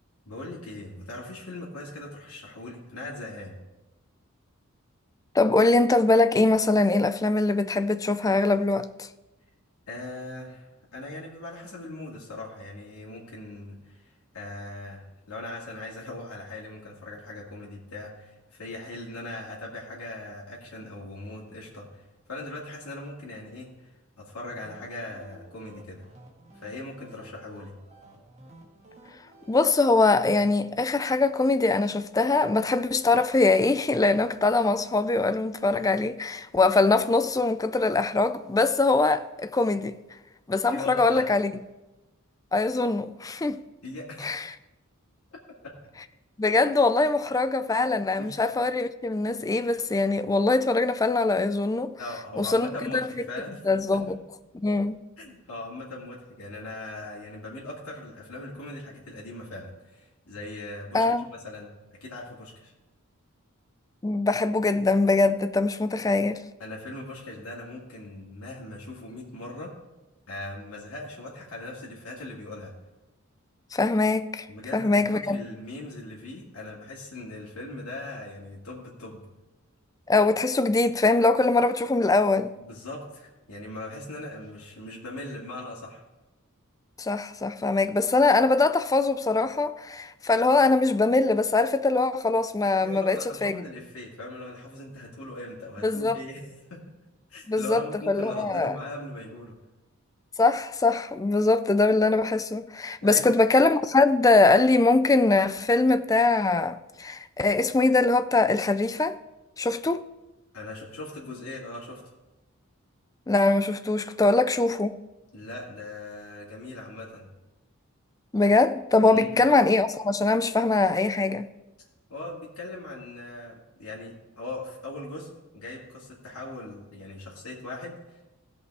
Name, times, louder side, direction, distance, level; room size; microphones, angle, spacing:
voice 1, 0.3-3.6 9.9-26.0 26.6-27.7 40.7-41.3 43.8-44.3 45.6-45.8 48.2-48.3 52.0-53.6 53.9-54.0 55.2-61.7 62.0-62.7 66.6-69.7 70.3-72.7 74.5-79.2 82.6-86.0 92.8-96.8 97.3-99.6 103.0-103.2 110.5-112.0 115.3-117.3 119.0-119.3 122.1-128.4, left 2 dB, 85° left, 2.3 m, -40 dB
voice 2, 5.3-9.1 29.5-40.0 40.5-41.5 42.5-43.6 44.2-44.5 46.4-51.9 52.4-53.1 53.6-54.2 54.5-55.0 60.9-61.3 64.0-66.4 73.7-74.5 74.7-75.4 80.1-82.5 87.0-93.6 95.8-96.2 97.5-98.8 100.4-109.2 109.6-110.0 113.3-115.0 118.3-121.5, left 3 dB, 15° left, 0.3 m, -22 dB
sound 1, 24.4-30.5, equal, 30° right, 1.9 m, -52 dB
16.0 x 5.4 x 4.8 m
head